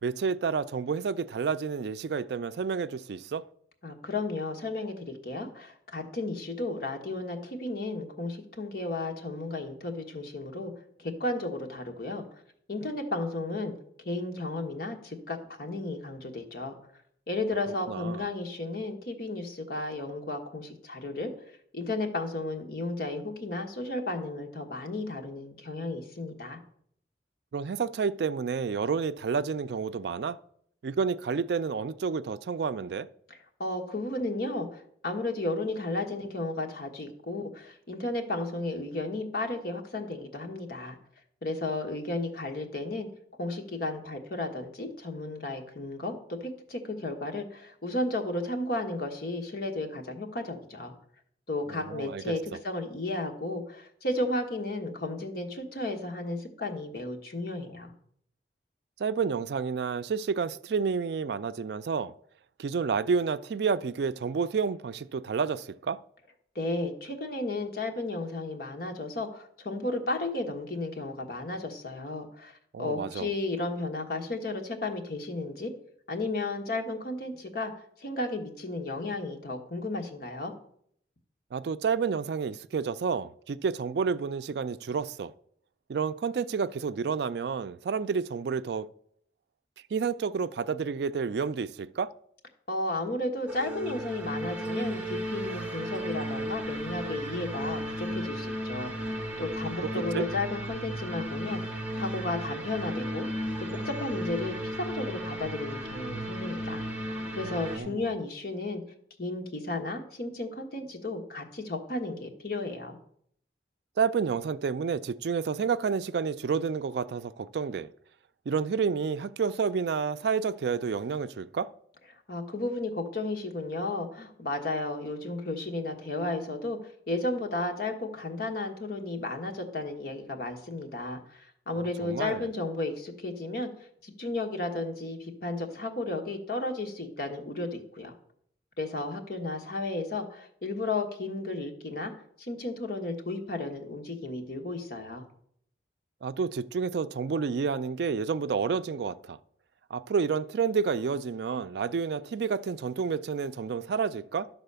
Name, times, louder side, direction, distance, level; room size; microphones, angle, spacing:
voice 1, 0.0-3.5 17.9-18.2 27.5-30.4 30.8-33.1 51.7-52.4 59.0-62.1 62.6-66.0 72.7-73.3 81.5-85.3 85.9-88.9 89.9-92.1 99.8-99.9 100.1-100.2 107.7-108.1 114.0-117.9 118.5-121.7 132.0-132.5 146.2-149.4 149.9-154.5, right 5 dB, 65° right, 0.3 m, -30 dB
voice 2, 3.8-10.7 11.0-12.2 12.7-13.7 14.0-16.7 17.3-21.3 21.7-26.6 33.6-41.0 41.4-43.1 43.4-50.9 51.5-57.9 66.5-75.7 76.1-77.7 78.0-80.5 92.7-106.8 107.3-108.8 109.2-113.0 122.3-138.1 138.8-142.1 142.4-145.2, left 2 dB, 55° left, 1.3 m, -33 dB
sound 1, 93.5-107.8, equal, 10° right, 0.9 m, -35 dB
11.5 x 4.1 x 6.8 m
head